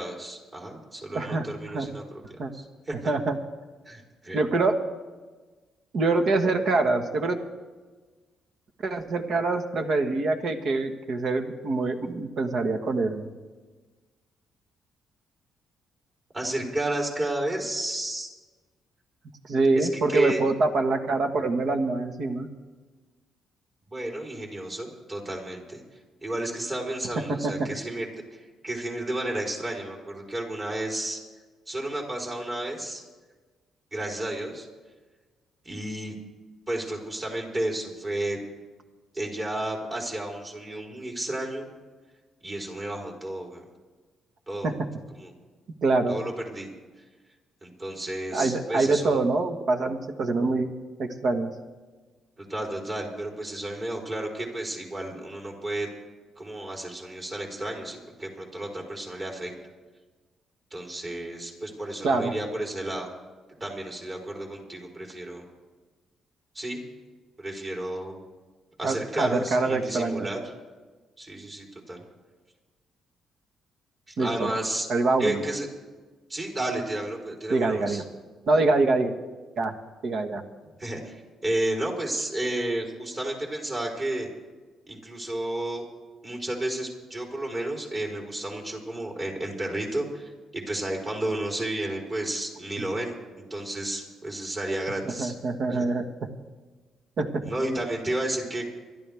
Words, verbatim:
Ajá, solo en términos inapropiados. Yo Ok. creo, yo creo que hacer caras. Yo creo que hacer caras preferiría que, que, que ser muy, pensaría con él. Hacer caras cada vez. Es Sí, que, porque me puedo que, tapar la cara, ponerme la almohada encima. bueno, ingenioso, totalmente. Igual es que estaba pensando, o sea, que es gemir, de- que es gemir de manera extraña. Me acuerdo que alguna vez, solo me ha pasado una vez, gracias a Dios, y pues fue justamente eso, fue, ella hacía un sonido muy extraño y eso me bajó todo, weón, todo, fue como, todo lo Claro, perdí. hay, Entonces, de- pues hay de todo, eso, ¿no? Pasan situaciones muy extrañas. total, total, pero pues eso a mí me dejó claro que pues igual uno no puede como hacer sonidos tan extraños y porque de pronto a la otra persona le afecta. Entonces, pues por eso no me iría por Claro, ese lado, que también estoy de acuerdo contigo, prefiero, sí, prefiero hacer ha- hacer caras caras y extrañas. disimular. Sí, sí, sí, total. Listo, ahí Además, va eh, que uno. se... Sí, dale, tírame, tírame Diga, uno diga, diga. más. No, diga, diga, diga. Diga, diga. Eh, no, pues eh, justamente pensaba que incluso muchas veces, yo por lo menos, eh, me gusta mucho como en, en perrito y pues ahí cuando uno se viene, pues ni lo ven, entonces pues estaría gratis. No, y también te iba a decir que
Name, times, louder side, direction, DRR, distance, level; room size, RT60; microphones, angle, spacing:
voice 1, 0.0-2.2 2.5-3.1 3.9-4.4 16.3-18.3 19.8-20.4 23.9-25.8 26.2-31.2 31.7-33.0 33.9-34.7 35.6-36.2 36.7-38.4 39.1-41.7 42.4-43.6 44.5-44.7 45.1-45.3 46.1-46.7 47.6-49.3 52.4-55.9 56.4-59.5 60.7-63.1 63.6-65.4 66.5-66.8 67.4-68.2 68.8-70.4 71.2-72.0 74.2-74.9 75.2-75.7 76.3-78.0 80.8-84.3 84.9-85.8 86.2-93.2 93.5-95.3 97.4-98.7, right 1 dB, 35° right, 0 dB, 4.2 m, -32 dB
voice 2, 1.1-1.5 1.7-1.9 2.4-2.5 3.1-3.4 4.3-4.7 5.9-7.4 8.8-13.3 19.5-22.5 27.3-27.7 44.6-44.7 45.8-46.2 48.3-50.7 51.0-51.5 62.0-62.3 68.8-70.3 74.2-74.5 74.9-75.4 77.5-78.0 78.5-79.1 79.6-79.7 80.0-80.4 92.8-92.9 95.1-96.1 97.2-97.4, right 3 dB, 60° right, 6 dB, 1.6 m, -25 dB
25.0 x 12.0 x 3.6 m, 1.3 s
cardioid pair, 90°, 0 cm